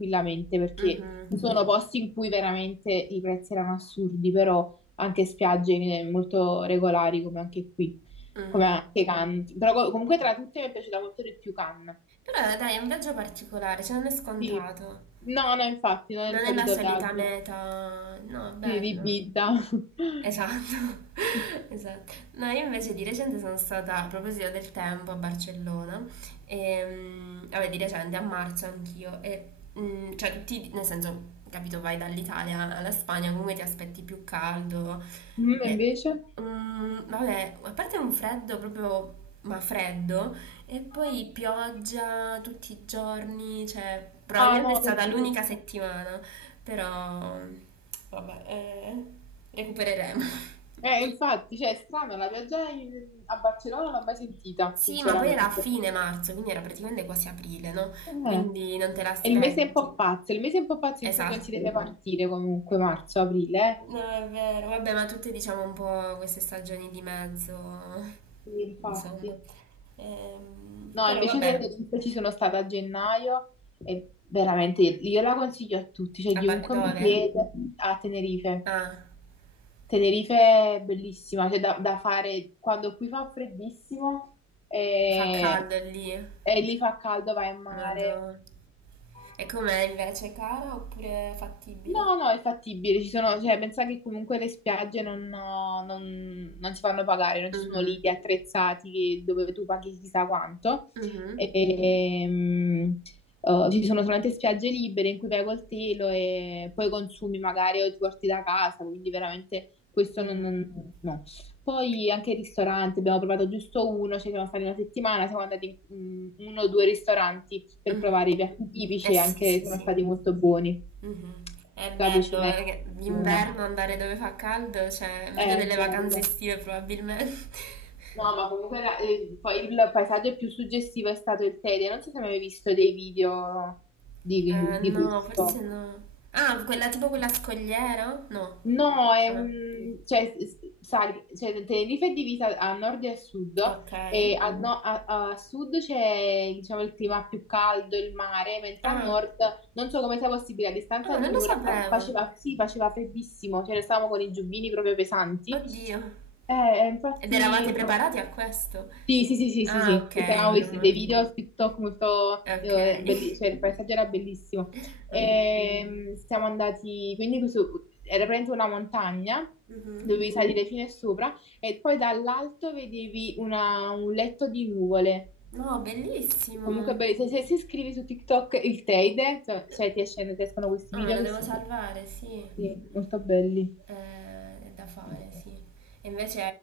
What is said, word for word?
tranquillamente, perché ci Mh-mh. sono posti in cui veramente i prezzi erano assurdi, però anche spiagge ne molto regolari come anche qui, come Mh-mh. anche Cannes. Però co comunque tra tutte mi è piaciuta molto di più Cannes. Però dai, è un viaggio particolare, cioè non è Sì. scontato. No, no, infatti, non è il Non è la solito solita viaggio. meta, no, è Sì, di bello. vita. Esatto, esatto. No, io invece di recente sono stata, a proposito del tempo, a Barcellona, e, mm, vabbè, di recente, a marzo anch'io, e, mm, cioè tutti, nel senso, capito, vai dall'Italia alla Spagna, comunque ti aspetti più caldo, Mh, e e, invece? mm, vabbè, a parte un freddo proprio, ma freddo, e poi pioggia tutti i giorni, cioè, Ah, probabilmente è no, stata vedi. l'unica settimana, però, vabbè, eh, recupereremo. Eh, infatti, cioè, è strano, la pioggia in- a Barcellona non l'ho mai sentita, Sì, ma poi era a sinceramente. fine marzo, quindi era praticamente quasi aprile, no? Eh, Quindi non te È il mese un po' l'aspetti. pazzo, è il mese un po' pazzo in cui non si Esatto. deve partire comunque, marzo, aprile, eh. No, è vero, vabbè, ma tutte diciamo un po' queste stagioni di mezzo, Sì, insomma. infatti. Ehm, No, però invece vabbè, se ci sono stata a gennaio e veramente io la consiglio a tutti, cioè a Bar- chiunque mi dove? chiede a Tenerife. Ah, Tenerife è bellissima, cioè da, da fare quando qui fa freddissimo fa e, caldo lì. e lì fa caldo, vai in mare. Madonna. E com'è invece, cara oppure fattibile? No, no, è fattibile, ci sono, cioè, pensa che comunque le spiagge non, non- non si fanno pagare, non ci sono Mhm, lidi attrezzati che- dove tu paghi chissà quanto. mhm. E, ehm, eh, ci sono solamente spiagge libere in cui vai col telo e poi consumi magari o ti porti da casa, quindi veramente questo non, Mm. non- no. Poi anche i ristoranti, abbiamo provato giusto uno, ci siamo stati una settimana, siamo andati in in uno o due ristoranti per Mm. provare i piatti tipici Eh e sì, anche sì, sono sì. stati molto buoni. Mhm. È La bello, cucina è eh, che buona. d'inverno andare dove fa caldo, cioè meglio Eh, delle vacanze bello. estive probabilmente. No, ma comunque la- eh, poi il paesaggio più suggestivo è stato il Teide. Non so se hai mai visto dei video di, Eh, di no, forse questo. no. Ah, quella tipo quella scogliera? No. No, è Ah, un, cioè, s- sai, cioè, Tenerife è divisa a nord e a sud ok. e a, no- a- a sud c'è diciamo, il clima più caldo, il mare, mentre a Ah, nord non so come sia possibile, a distanza ah, di non lo un'ora fa- sapevo. faceva, sì, faceva freddissimo, cioè noi stavamo con i giubbini proprio pesanti. Oddio. Eh, Ed eravate infatti, preparati a questo? sì, sì, sì, sì, sì, Ah, sì. ok, Ci siamo meno visti dei male. video su TikTok molto, Ok. eh, belli- cioè il paesaggio era bellissimo. Ok. E, siamo andati, quindi questo, era praticamente una montagna Mhm. dovevi salire fino a sopra e poi dall'alto vedevi una- un letto di nuvole. No, Comunque, bellissimo. belli- se, se, se scrivi su TikTok il Teide, cioè, cioè, ti esce- ti escono questi Ah, me video lo che devo sono salvare, sì. sì, molto belli. Eh, è da fare, sì. E invece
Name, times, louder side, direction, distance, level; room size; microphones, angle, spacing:
voice 1, 0.0-1.0 1.3-4.7 5.0-7.9 8.5-11.9 14.4-14.6 15.2-17.3 18.6-20.3 35.4-36.2 44.4-45.3 50.8-55.4 58.1-58.5 59.2-63.8 68.5-69.4 70.9-73.4 73.8-74.0 74.3-78.7 79.9-84.3 84.7-85.6 86.4-88.2 89.1-89.4 91.9-100.8 101.4-103.0 103.4-109.6 110.0-117.6 117.9-120.8 122.0-122.5 123.1-123.4 125.4-126.2 128.1-133.7 134.2-135.5 138.6-143.7 144.1-155.6 156.5-158.0 159.1-164.7 165.1-167.8 168.0-169.5 170.0-171.3 171.6-175.2 176.7-181.5 182.6-183.7 185.1-185.2, left 3 dB, 20° left, 1.6 m, -27 dB
voice 2, 0.8-1.3 8.4-8.9 12.3-15.0 16.3-19.2 20.2-35.8 36.4-47.7 47.9-49.2 49.5-51.1 54.8-59.9 61.0-61.5 63.8-68.2 68.8-69.6 70.0-71.7 76.4-77.2 78.7-79.1 85.1-86.4 87.7-88.4 89.2-92.1 97.5-98.0 101.0-101.4 110.2-110.6 117.9-118.3 119.0-119.9 121.0-128.2 134.5-136.1 136.3-138.7 139.3-139.5 143.6-144.4 148.8-149.2 151.0-152.1 155.5-156.2 157.2-159.1 159.7-160.9 162.5-163.3 164.7-165.5 169.7-170.1 175.5-177.0 180.9-182.6 183.9-186.5, right 8 dB, 70° right, 1.9 m, -32 dB
11.5 x 4.4 x 2.6 m
cardioid pair, 90°, 30 cm